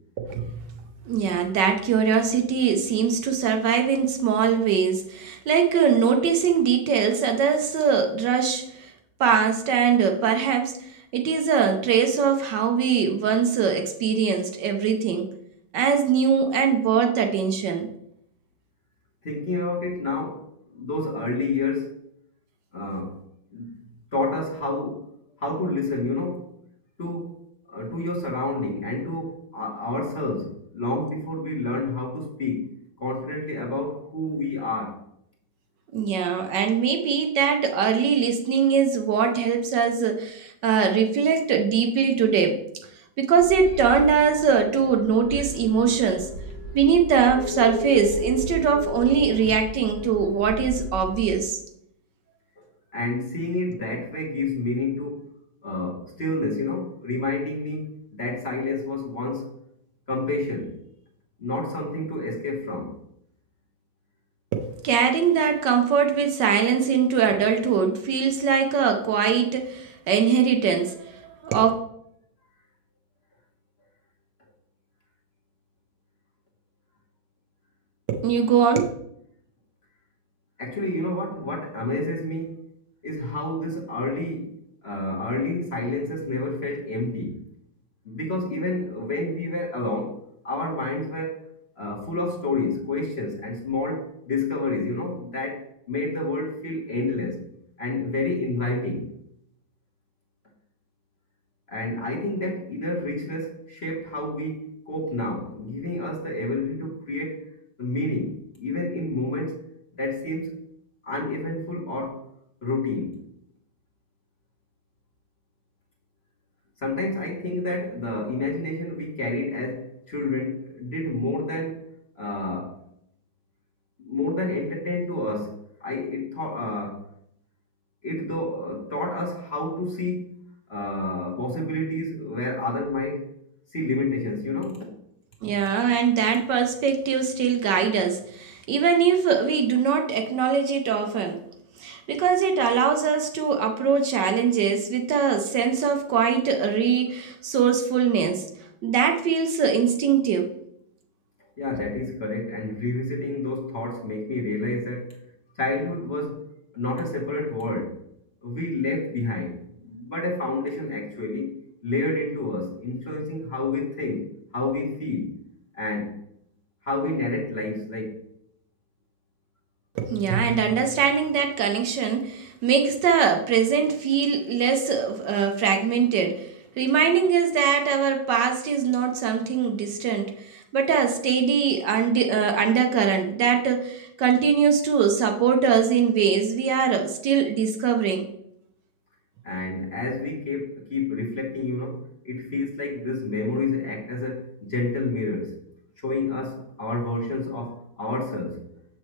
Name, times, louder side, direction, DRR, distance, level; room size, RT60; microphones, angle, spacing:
voice 1, 0.2-0.5 1.1-8.9 9.2-15.3 15.7-17.9 35.9-42.6 43.2-46.3 46.7-51.6 64.5-71.0 71.2-71.7 78.1-78.9 135.4-141.4 141.8-148.5 148.8-150.5 170.0-176.5 176.8-188.3, right 7 dB, 70° right, 4 dB, 1.3 m, -22 dB
voice 2, 19.2-20.4 20.7-21.9 22.7-23.2 23.5-23.7 24.1-25.1 25.4-26.5 27.0-27.3 27.7-32.7 33.0-35.0 52.9-55.2 55.6-57.8 58.2-59.5 60.1-60.7 61.4-62.9 80.6-82.5 83.0-84.5 84.8-87.4 88.0-90.2 90.4-91.4 91.8-97.4 97.8-99.1 101.7-107.4 107.8-109.6 109.9-110.5 111.0-112.2 112.6-113.3 116.8-121.8 122.2-122.8 124.0-127.0 128.0-130.4 130.7-133.3 133.7-134.9 151.6-155.2 155.5-156.5 156.7-157.9 158.4-161.6 161.8-164.3 164.5-165.3 165.7-166.2 166.8-168.2 189.4-192.0 192.2-195.6 196.0-198.6, left 2 dB, 35° left, -2 dB, 1.4 m, -29 dB
sound 1, 43.3-51.3, left 1 dB, 85° left, 1.9 m, -33 dB
7.4 x 6.3 x 3.1 m, 0.72 s
omnidirectional pair, 2.1 m